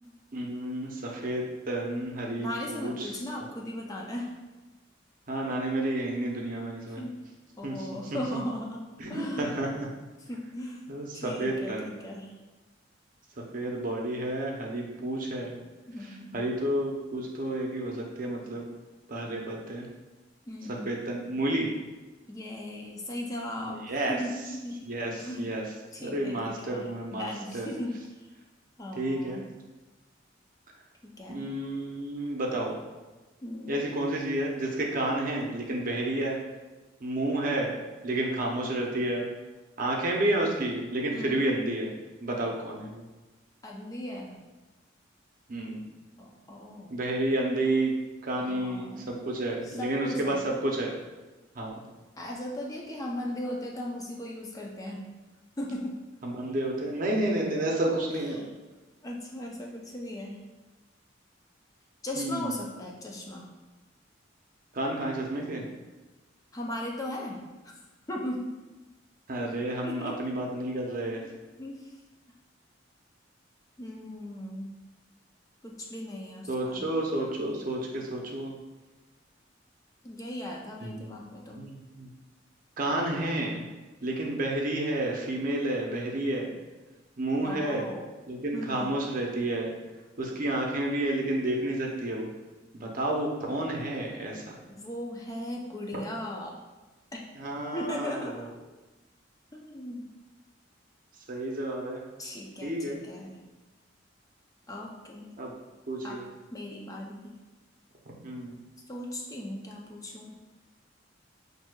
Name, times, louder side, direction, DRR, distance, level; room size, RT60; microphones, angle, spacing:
voice 1, 0.3-3.1 5.3-7.0 7.6-8.2 9.0-9.9 10.9-11.9 13.4-15.5 16.3-18.6 19.1-19.9 20.9-21.7 23.6-24.2 24.8-25.6 26.0-27.3 27.5-27.7 29.0-29.4 31.3-32.8 33.7-36.4 37.0-37.7 38.0-39.3 39.8-41.9 42.2-43.0 45.5-45.8 46.9-48.0 48.2-50.9 51.6-51.8 56.2-58.4 62.2-62.5 64.7-65.6 69.3-71.2 76.5-78.6 80.8-81.1 81.4-82.1 82.8-83.6 84.0-86.5 87.2-87.9 88.3-89.7 90.2-92.3 92.7-94.6 97.4-98.3 101.3-102.0 102.6-103.0 105.4-105.5 105.9-106.2 108.1-108.6, right 1 dB, 45° right, -1 dB, 0.6 m, -30 dB
voice 2, 2.4-4.3 6.8-7.2 7.6-9.6 10.2-12.4 15.9-16.4 20.5-20.9 22.3-24.9 25.2-25.5 25.9-28.2 28.8-29.5 31.0-31.4 33.4-33.8 41.1-41.5 43.6-44.3 46.2-46.9 48.4-49.1 49.6-50.5 52.2-55.0 55.6-56.0 57.9-58.5 59.0-60.4 62.0-63.5 66.5-67.7 68.1-68.5 69.8-70.4 71.6-72.0 73.8-74.7 75.6-76.8 80.0-81.6 87.4-88.1 88.5-89.0 94.7-96.6 97.1-97.2 97.7-98.6 99.5-100.1 102.2-103.4 104.7-105.3 106.0-106.2 106.5-107.4 108.9-110.3, left 1 dB, 20° left, -1 dB, 0.4 m, -38 dB
5.9 x 2.7 x 2.2 m, 1.2 s
head